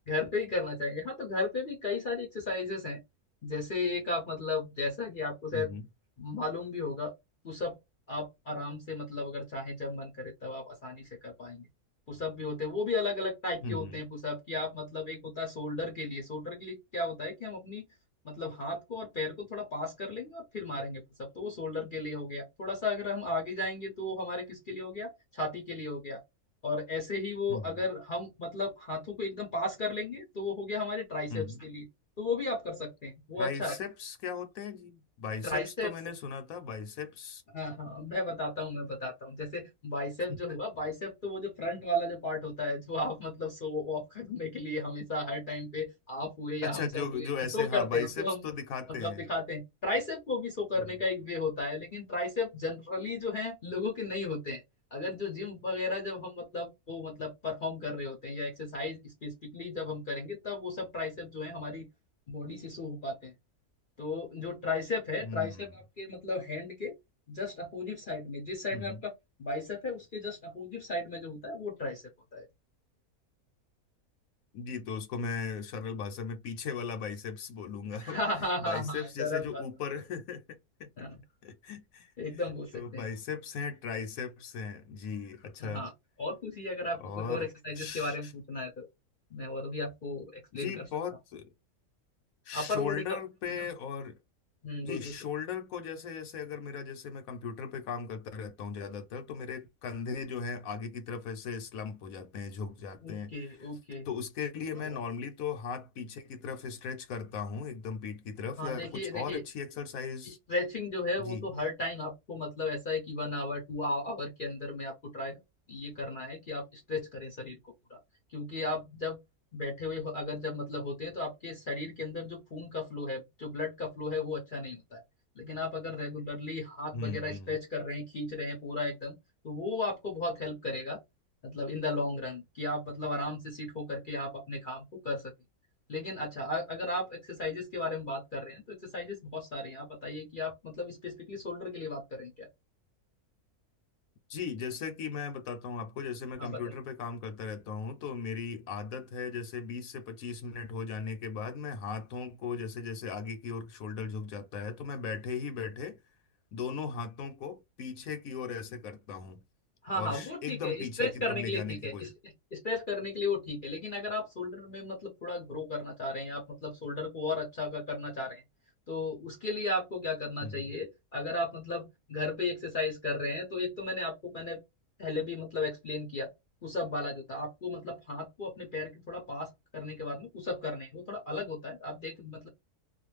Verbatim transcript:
घर पे ही करना चाहेंगे। हाँ, तो घर पे भी कई सारी एक्सरसाइज़ेज़ हैं। जैसे एक आप मतलब जैसा कि आपको हुँ, शायद हुँ। मालूम भी होगा, पुशअप आप आराम से मतलब अगर चाहें जब मन करे तब आप आसानी से कर पाएँगे। पुशअप भी होते हैं, वो भी अलग-अलग टाइप हुँ, के होते हुँ। हैं पुशअप कि आप मतलब एक होता है शोल्डर के लिए, शोल्डर के लिए क्या होता है कि हम अपनी मतलब हाथ को और पैर को थोड़ा पास कर लेंगे और फिर मारेंगे पुशअप, तो वो शोल्डर के लिए हो गया। थोड़ा-सा अगर हम आगे जाएँगे तो हमारे किसके लिए हो गया, छाती के लिए हो गया। और ऐसे ही वो हुँ, हुँ। अगर हम मतलब हाथों को एकदम पास कर लेंगे, तो वो हो गया हमारे हुँ, ट्राइसेप्स हुँ। के लिए, तो वो भी आप कर सकते हैं, वो अच्छा है। ट्राइसेप्स क्या होते हैं जी? बाइसेप्स तो ट्राइसेप्स मैंने सुना था, बाइसेप्स। हाँ, हाँ, मैं बताता हूँ, मैं बताता हूँ। जैसे बाइसेप जो है ना, बाइसेप तो वो जो फ्रंट वाला जो पार्ट होता है, जो आप मतलब शो ऑफ करने के लिए हमेशा हर टाइम पे आप हुए या हम अच्छा, सब जो हुए, जो जो ऐसे शो हाँ करते हैं, उसको बाइसेप्स हम तो दिखाते मतलब हैं। दिखाते हैं। ट्राइसेप को भी शो करने का एक वे होता है, लेकिन ट्राइसेप जनरली जो है लोगों के नहीं होते हैं। अगर जो जिम वगैरह जब हम मतलब वो मतलब परफॉर्म कर रहे होते हैं या एक्सरसाइज स्पेसिफिकली जब हम करेंगे, तब वो सब ट्राइसेप जो है हमारी बॉडी से शो हो पाते हैं। तो जो ट्राइसेप है, ट्राइसेप हम्म। आपके मतलब हैंड के जस्ट अपोजिट साइड में, जिस साइड में हम्म। आपका बाइसेप है उसके जस्ट अपोजिट साइड में जो होता है वो ट्राइसेप होता है। जी, तो उसको मैं सरल भाषा में पीछे वाला बाइसेप्स बोलूंगा। हाँ हाँ हाँ हाँ, बाइसेप्स जैसे सरल जो भाषा ऊपर। में हाँ, एकदम बोल तो सकते हैं। बाइसेप्स हैं, ट्राइसेप्स हैं जी। अच्छा। हाँ, और पूछिए अगर आपको कोई और और एक्सरसाइजेस के बारे में पूछना है तो मैं और भी आपको एक्सप्लेन जी कर सकता हूँ। बहुत अपर बॉडी का शोल्डर पे पूछना है। और हम्म, जी बोलिए बोलिए। शोल्डर को जैसे जैसे अगर मेरा जैसे मैं कंप्यूटर पे काम करता रहता हूँ ज्यादातर, तो मेरे कंधे जो है आगे की तरफ ऐसे स्लम्प हो जाते हैं, झुक जाते हैं। Okay okay. तो उसके लिए मैं तो नॉर्मली तो हाथ पीछे की तरफ स्ट्रेच करता हूँ एकदम पीठ की तरफ, हाँ, या देखिए कुछ और देखिए, अच्छी एक्सरसाइज। स्ट्रेचिंग जो है वो जी। तो हर टाइम आपको मतलब ऐसा है कि वन आवर टू आवर के अंदर में आपको ट्राई ये करना है कि आप स्ट्रेच करें शरीर को पूरा, क्योंकि आप जब बैठे हुए हो- अगर जब मतलब होते हैं तो आपके शरीर के अंदर जो खून का फ्लो है, जो ब्लड का फ्लो है वो अच्छा नहीं होता है। लेकिन आप अगर रेगुलरली हाथ हम्म। वगैरह हम्म। स्ट्रेच कर रहे हैं, खींच रहे हैं पूरा एकदम, तो वो आपको बहुत हेल्प करेगा मतलब इन द लॉन्ग रन, कि आप मतलब आराम से सीट हो करके आप अपने काम को कर सकें। लेकिन अच्छा, अ- अगर आप एक्सरसाइजेस के बारे में बात कर रहे हैं तो एक्सरसाइजेस बहुत सारे हैं। आप बताइए कि आप मतलब स्पेसिफिकली शोल्डर के लिए बात कर रहे हैं क्या? जी, जैसे कि मैं बताता हूँ आपको, जैसे मैं हाँ, कंप्यूटर बताइए। पे काम करता रहता हूँ तो मेरी आदत है जैसे बीस से पच्चीस मिनट हो जाने के बाद मैं हाथों को जैसे जैसे आगे की ओर शोल्डर झुक जाता है तो मैं बैठे ही बैठे दोनों हाथों को पीछे की ओर ऐसे करता हूँ, हाँ और हाँ, वो श- ठीक एकदम है, पीछे स्ट्रेच की तरफ करने के ले लिए जाने ठीक की है, कोशिश। स्ट्रेच करने के लिए वो ठीक है। लेकिन अगर आप शोल्डर में मतलब थोड़ा ग्रो करना चाह रहे हैं, आप मतलब शोल्डर को और अच्छा कर, करना चाह रहे हैं, तो उसके लिए आपको क्या करना हम्म। चाहिए? अगर आप मतलब घर पे एक्सरसाइज कर रहे हैं तो एक तो मैंने आपको मैंने पहले भी मतलब एक्सप्लेन किया, पुशअप वाला जो था, आपको मतलब हाथ को अपने पैर के थोड़ा पास करने के बाद में पुशअप करने हैं, वो थोड़ा अलग होता है। आप देख मतलब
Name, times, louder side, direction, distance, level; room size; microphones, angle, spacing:
voice 1, 0.1-3.0 3.4-5.7 6.2-7.1 7.4-7.8 8.1-11.7 12.1-17.9 18.2-26.2 26.6-31.9 32.2-33.8 35.4-35.9 37.5-47.3 47.5-48.4 48.9-54.6 54.9-61.9 62.3-63.3 64.0-66.9 67.3-69.1 69.4-72.0 72.3-72.4 77.9-79.6 81.0-81.2 82.2-83.1 85.6-85.9 86.2-88.9 89.3-90.8 92.5-93.2 93.6-93.7 94.6-95.1 103.0-104.1 104.9-105.0 108.6-109.4 110.5-115.4 115.7-117.6 117.9-118.0 118.3-119.2 119.5-125.0 125.4-129.1 129.4-131.0 131.4-135.3 135.9-142.5 146.4-146.7 159.8-162.1 162.5-168.4 168.9-174.6 175.0-176.3 176.6-182.5, left 3 dB, 45° left, 0.7 m, -35 dB
voice 2, 5.5-5.9 13.6-13.9 27.5-27.8 31.3-31.6 33.4-37.4 40.3-40.4 46.6-49.2 65.2-65.7 68.7-69.0 74.5-78.2 78.6-80.4 80.8-80.9 81.4-82.1 82.7-85.9 87.0-87.5 87.8-88.3 90.5-91.5 92.5-94.2 94.8-103.7 104.1-110.4 111.2-111.5 126.9-127.5 144.3-156.0 156.5-159.4 160.0-162.1 170.4-170.7, left 6 dB, 70° left, 1.0 m, -38 dB
2.4 x 2.3 x 3.1 m
omnidirectional pair, 1.6 m